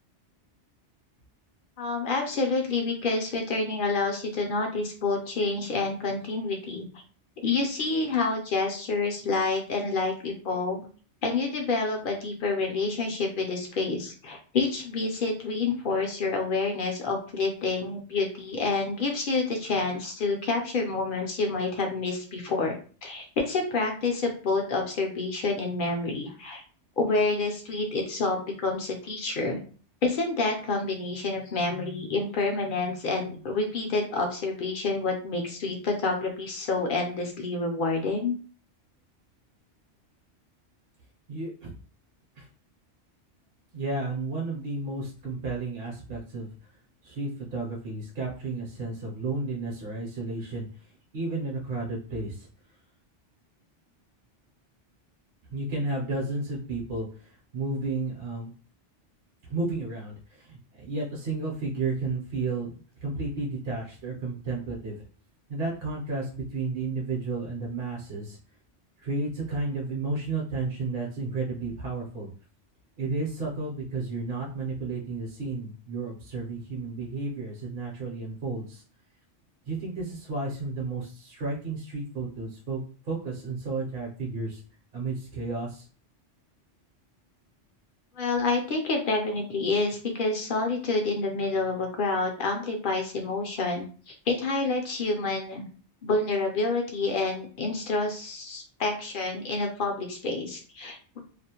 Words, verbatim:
Um, absolutely, because returning allows you to notice both change and continuity. You see how gestures, light, and life evolve, and you develop a deeper relationship with the space. Each visit reinforces your awareness of fleeting beauty and gives you the chance to capture moments you might have missed before. It's a practice of both observation and memory, where the street itself becomes a teacher. Isn't that combination of memory, impermanence, and repeated observation what makes street photography so endlessly rewarding? Yeah, yeah, and one of the most compelling aspects of street photography is capturing a sense of loneliness or isolation, even in a crowded place. You can have dozens of people moving, um, moving around, yet a single figure can feel completely detached or contemplative. And that contrast between the individual and the masses creates a kind of emotional tension that's incredibly powerful. It is subtle because you're not manipulating the scene, you're observing human behavior as it naturally unfolds. Do you think this is why some of the most striking street photos fo- focus on solitary figures amidst chaos? Well, I think it definitely is because solitude in the middle of a crowd amplifies emotion. It highlights human vulnerability and introspection in a public space.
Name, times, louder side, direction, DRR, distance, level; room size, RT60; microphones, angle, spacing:
voice 1, 1.8-6.9 7.4-10.8 11.2-22.8 23.0-26.6 27.0-29.6 30.0-38.4 88.2-95.7 96.0-101.2, left 3 dB, 60° left, 2 dB, 0.6 m, -28 dB
voice 2, 41.3-41.7 42.4-42.5 43.7-46.5 47.0-50.7 51.1-52.5 55.5-58.5 59.4-65.1 65.5-68.4 69.0-72.3 73.0-78.8 79.7-84.6 84.9-85.9, right 3 dB, 60° right, -3 dB, 0.8 m, -32 dB
2.4 x 2.0 x 2.8 m, 0.40 s
omnidirectional pair, 1.2 m